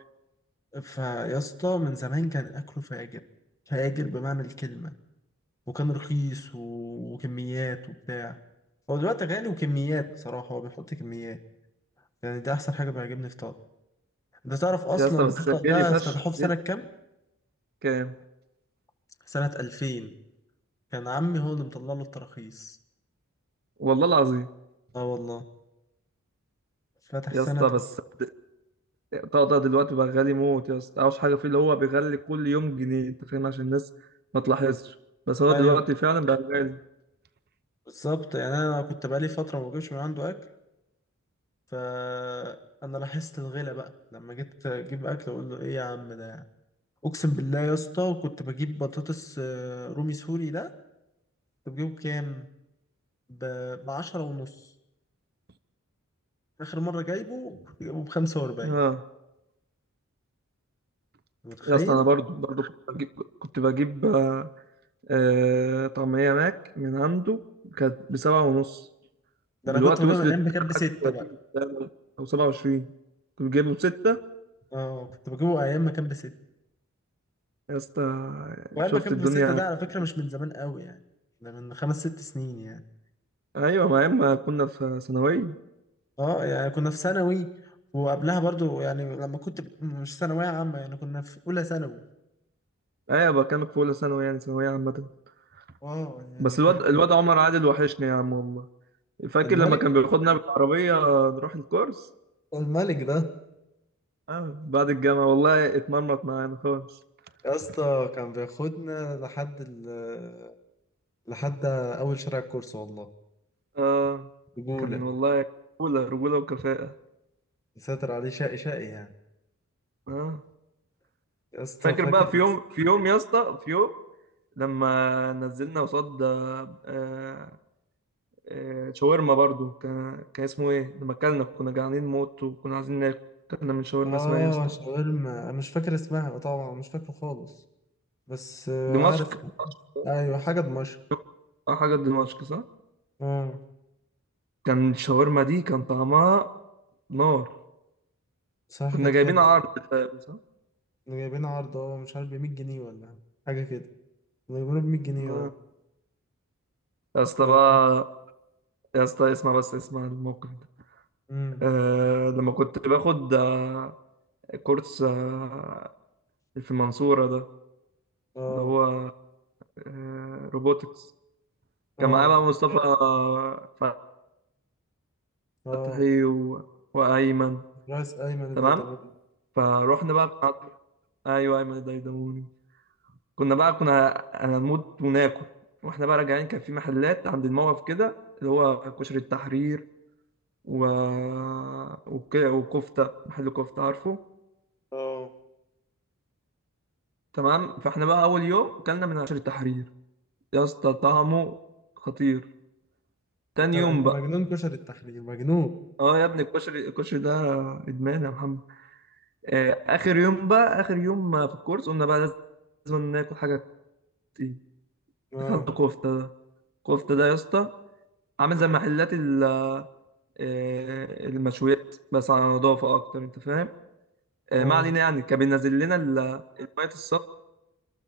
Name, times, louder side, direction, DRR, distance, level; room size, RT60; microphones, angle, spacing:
voice 1, 0.7-3.2 3.7-4.9 5.7-7.8 8.1-8.4 8.9-11.4 12.2-13.5 14.4-16.9 19.3-20.1 20.9-22.8 24.9-25.4 27.1-27.7 35.5-35.8 37.9-40.4 41.7-42.6 42.8-46.4 47.0-50.7 51.7-52.5 53.3-54.5 56.6-58.7 61.4-62.0 69.6-71.2 74.7-76.3 78.7-81.0 81.4-82.8 86.2-87.5 87.9-92.0 95.8-96.6 99.4-99.8 102.5-103.3 107.4-110.5 111.3-113.1 114.6-115.0 117.8-119.1 121.5-122.1 134.0-137.5 138.3-139.3 139.6-139.7 140.0-141.0 143.2-143.6 148.7-149.4 151.1-153.2 153.5-153.8 154.5-155.5 157.4-157.8 161.3-161.6 168.3-168.7 172.0-172.3 175.6-176.0 177.9-179.0 194.9-195.3 203.7-205.7 215.3-215.7 224.6-224.9, left 1 dB, 15° left, 8 dB, 1.6 m, -30 dB
voice 2, 15.0-16.1 16.4-16.5 17.8-18.1 23.8-24.5 27.3-27.8 28.2-28.3 29.1-33.8 34.3-34.8 35.3-36.8 58.6-59.0 61.7-63.1 63.5-64.5 65.1-67.4 67.7-68.8 69.7-70.3 71.0-71.1 71.5-71.9 72.2-72.9 73.4-74.2 77.7-78.6 78.9-79.6 83.5-85.5 93.1-95.1 96.4-98.6 99.2-101.9 104.3-106.9 113.8-114.3 114.8-115.4 115.8-116.9 120.1-120.4 121.8-123.9 124.6-127.5 128.5-133.2 133.6-134.5 138.9-139.2 140.0-140.2 141.7-142.6 144.6-146.5 147.1-147.5 148.9-149.6 149.9-150.4 155.2-155.5 157.1-158.1 158.9-160.6 161.6-163.9 164.5-165.9 166.6-167.4 168.5-169.1 169.9-170.9 172.0-174.0 175.9-176.6 176.9-177.6 178.6-178.8 179.6-180.5 181.2-182.5 183.4-185.5 185.8-188.1 188.4-189.8 190.7-194.2 197.3-199.8 200.5-201.5 202.0-202.4 203.6-204.2 206.0-208.6 209.4-212.3 212.9-213.6 214.4-214.6 215.5-216.3 216.8-217.7 218.4-219.9 220.4-221.8 222.1-223.7 224.5-227.2, right 4 dB, 45° right, 14 dB, 0.8 m, -24 dB
26.5 x 25.5 x 4.4 m, 0.89 s
head